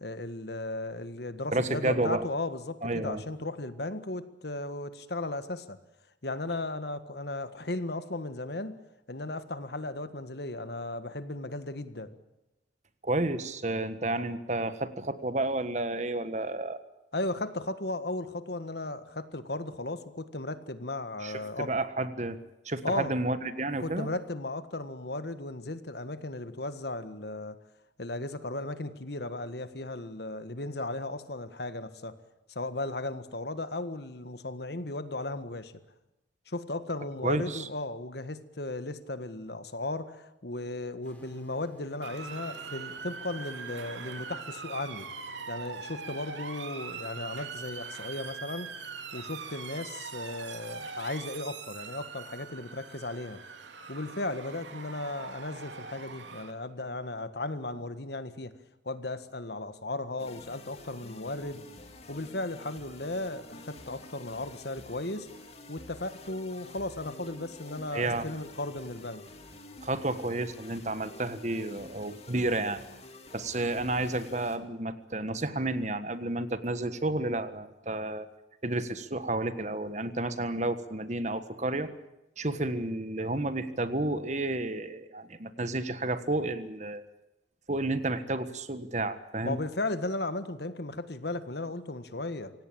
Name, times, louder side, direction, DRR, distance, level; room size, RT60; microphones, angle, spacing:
voice 1, 0.0-5.8 6.2-8.8 9.1-12.1 17.1-21.7 22.8-23.1 23.8-27.6 28.0-32.2 32.5-35.7 36.5-45.1 45.5-48.7 49.1-53.4 53.9-58.5 58.8-61.6 62.1-65.3 65.7-69.2 89.4-92.5, left 2 dB, 60° left, 11 dB, 1.6 m, -36 dB
voice 2, 1.5-2.2 2.8-3.2 13.0-16.8 21.2-22.4 22.6-24.1 37.2-37.7 67.9-68.3 69.8-72.8 73.3-78.3 78.6-81.9 82.4-87.0 87.7-89.6, right 2 dB, 40° right, 11 dB, 1.5 m, -31 dB
sound 1, 41.0-50.0, right 5 dB, 10° left, 3.8 m, -58 dB
Motor vehicle (road) / Siren, 42.0-56.5, right 5 dB, 75° right, 3.0 m, -42 dB
sound 2, 60.2-74.6, left 2 dB, 35° left, 2.5 m, -49 dB
26.5 x 17.0 x 8.8 m, 0.93 s
head